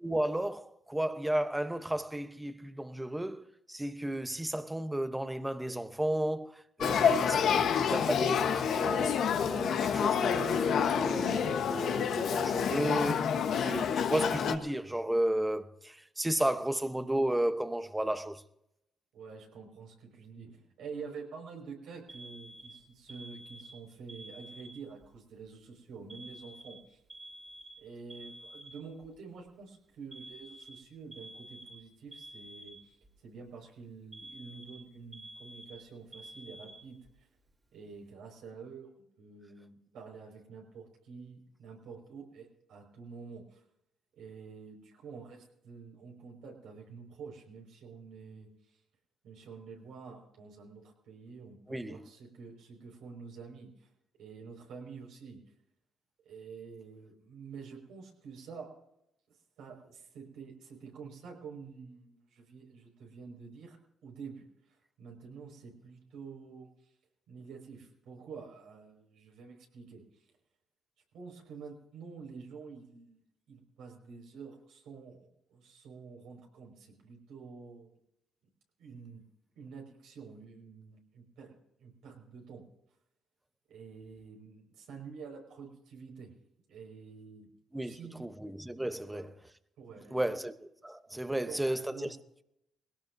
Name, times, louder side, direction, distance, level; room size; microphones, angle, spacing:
voice 1, 0.0-9.2 9.5-13.3 13.6-18.4 51.7-52.0 87.7-89.3 90.1-92.2, right 1 dB, 10° right, 0.9 m, -33 dB
Male speech man speaking / Child speech kid speaking / Conversation, 6.8-14.6, left 7 dB, 65° left, 1.2 m, -28 dB
voice 2, 19.1-27.0 27.8-37.0 37.7-43.6 44.1-48.8 49.2-53.9 54.2-55.4 56.2-58.7 59.3-63.8 64.0-66.9 67.3-70.3 71.1-77.9 78.8-79.3 79.6-82.6 83.7-86.3 86.7-88.2 89.0-89.3 89.8-90.4 91.3-92.1, right 5 dB, 80° right, 5.4 m, -48 dB
Alarm, 22.1-25.1 26.1-29.1 30.1-33.1 34.1-37.1, right 1 dB, 30° right, 3.1 m, -50 dB
21.0 x 17.5 x 2.7 m
cardioid pair, 80°, 0 cm